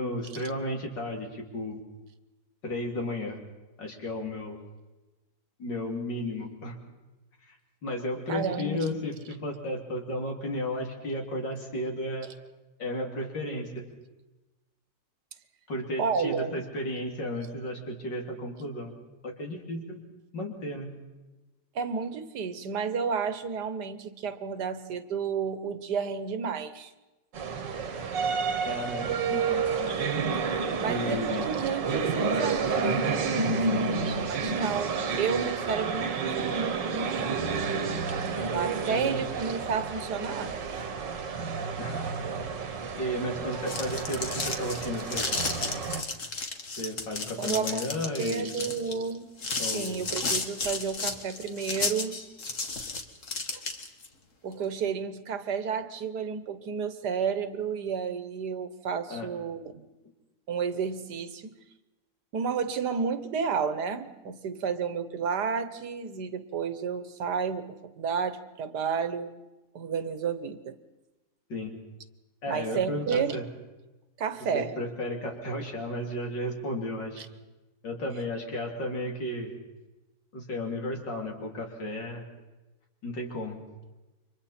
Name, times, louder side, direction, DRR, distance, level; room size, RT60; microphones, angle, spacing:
voice 1, 0.0-1.8 2.6-3.4 3.8-4.6 5.6-6.8 7.5-7.6 7.8-12.3 12.8-13.8 15.7-18.9 19.2-20.0 20.3-20.9 28.6-30.0 30.8-31.5 38.9-39.3 41.8-42.0 43.0-45.3 46.8-48.5 49.6-50.0 59.1-59.3 71.5-71.7 72.4-73.5 74.5-77.2 77.8-79.5 80.3-82.3 83.0-83.6, left 1 dB, 85° left, 1 dB, 3.8 m, -33 dB
voice 2, 8.3-8.9 16.0-16.6 21.8-26.9 30.8-37.4 38.5-40.9 47.4-47.8 48.2-49.3 49.7-52.1 54.4-59.8 60.5-61.5 62.3-67.7 68.0-69.3 69.8-70.8 72.5-73.4 74.2-74.7 77.2-77.3, right 6 dB, 70° right, 11 dB, 1.7 m, -31 dB
sound 1, 27.3-46.0, right 5 dB, 85° right, 2.0 m, -30 dB
sound 2, 43.4-54.1, left 3 dB, 45° left, 2.0 m, -33 dB
29.5 x 24.5 x 4.4 m, 1.1 s
omnidirectional pair, 1.9 m